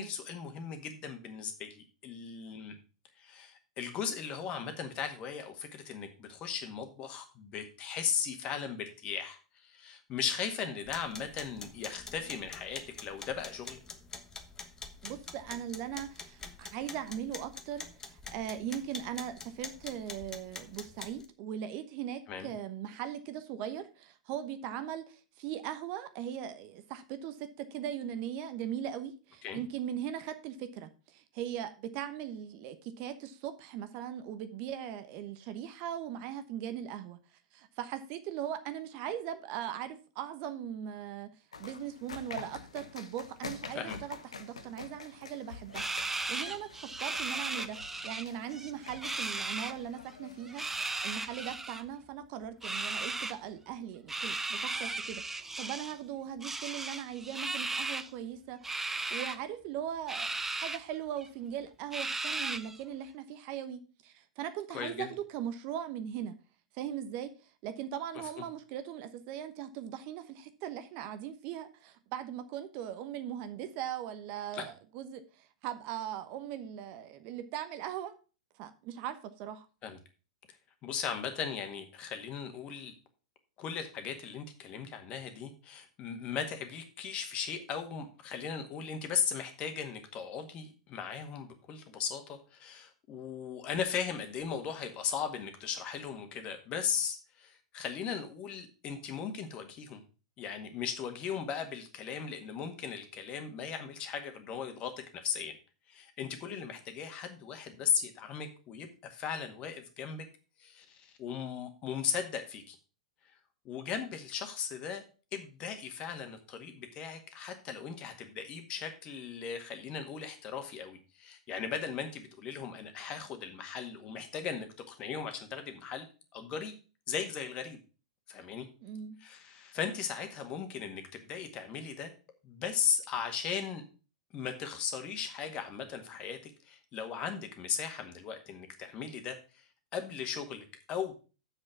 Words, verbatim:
سؤال مهم جدًا بالنسبة لي، ال الجزء اللي هو عامةً بتاع الهواية أو فكرة إنِّك بتخشي المطبخ بتحسي فعلًا بارتياح، مش خايفة إن ده عامةً يختفي من حياتِك لو ده بقى شغل؟ بُص، أنا اللي أنا عايزة أعمله أكتر آآ يمكن أنا سافرت آه، بورسعيد ولقيت هناك تمام، آه، محل كده صغير هو بيتعمل فيه قهوة، هي صاحبته سِت كده يونانية جميلة أوي، أوكي، يمكن من هنا خدت الفكرة. هي بتعمل كيكات الصبح مثلًا وبتبيع الشريحة ومعاها فنجان القهوة. فحسيت اللي هو أنا مش عايزة أبقى عارف أعظم business woman ولا أكتر طباخة، أنا مش عايزة فاهمِك، أشتغل تحت ضغط، أنا عايزة أعمل حاجة اللي باحبها، وهنا أنا فكرت إن أنا أعمل ده. يعني أنا عندي محل في العمارة اللي أنا ساكنة فيها، المحل ده بتاعنا، فأنا قررت يعني أنا قُلت بقى لأهلي يعني كنت بافكر في كده، طب أنا هاخده وهاجيب كل اللي أنا عايزاه، ماكينة قهوة كويسة، وعارف اللي هو حاجة حلوة وفنجان قهوة، خصوصًا إن المكان اللي إحنا فيه حيوي، فأنا كنت كويس عايزة جدًا، آخده كمشروع من هنا، فاهم إزاي؟ لكن طبعًا هُم مفهوم، مشكلتهم الأساسية أنتِ هتفضحينا في الحتة اللي إحنا قاعدين فيها، بعد ما كنت أم المهندسة والّا جوز هابقى أم ال اللي بتعمل قهوة، فمش عارفة بصراحة. فاهمِك. بُصّي عامةً يعني خلّينا نقول كل الحاجات اللي أنتِ اتكلمتِ عنها دي م ما تعبيكيش في شيء أو م خلّينا نقول أنتِ بس محتاجة إنِّك تقعدي معاهم بكل بساطة، وأنا فاهم قد إيه الموضوع هيبقى صعب إنِّك تشرحي لهم وكده، بس خلّينا نقول أنتِ ممكن تواجهيهم، يعني مش تواجهيهم بقى بالكلام لإن ممكن الكلام ما يعملش حاجة غير إن هو يضغطِك نفسيًا، أنتِ كل اللي محتاجاه حد واحد بس يدعمِك ويبقى فعلًا واقف جنبِك وم ومصدّق فيكِ. وجنب الشخص ده ابدئي فعلًا الطريق بتاعِك، حتى لو أنتِ هتبدئيه بشكل خلّينا نقول احترافي أوي، يعني بدل ما أنتِ بتقولي لهم أنا هاخد المحل ومحتاجة إنِّك تقنعيهم عشان تاخدي المحل، أجّريه زيِّك زي الغريب، فاهماني؟ إمم. فأنتِ ساعتها ممكن إنِّك تبدئي تعملي ده، بس عشان ما تخسريش حاجة عامةً في حياتِك، لو عندِك مساحة من الوقت إنِّك تعملي ده قبل شغلِك أو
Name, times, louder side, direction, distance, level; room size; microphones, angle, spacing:
voice 1, 0.0-2.7 3.2-13.8 22.3-22.5 29.4-29.6 43.7-44.0 64.7-65.1 68.4-68.5 74.5-74.6 79.8-80.0 80.8-82.9 83.6-100.0 100.4-105.6 105.9-110.3 110.6-112.8 113.6-115.0 115.3-126.1 126.3-126.8 127.1-127.8 128.3-128.7 129.2-132.1 132.4-133.8 134.3-141.1, left 7 dB, 35° left, 1.8 m, -37 dB
sound 1, 10.9-21.2, left 4 dB, 15° left, 1.2 m, -46 dB
voice 2, 15.0-37.2 37.5-41.3 41.6-45.9 46.3-47.8 48.0-66.3 66.7-67.3 67.6-78.1 78.6-79.7 128.8-129.2, right 10 dB, 45° right, 1.1 m, -39 dB
sound 2, 41.5-51.6, left 4 dB, 75° left, 1.0 m, -47 dB
sound 3, 45.7-48.2 48.5-49.7 50.5-51.8 52.6-53.4 54.1-56.0 56.4-58.1 58.6-59.4 60.1-60.8 61.2-61.3 61.9-62.8, right 3 dB, 10° right, 0.6 m, -36 dB
7.3 x 6.7 x 5.9 m
figure-of-eight pair, 100°, 3 cm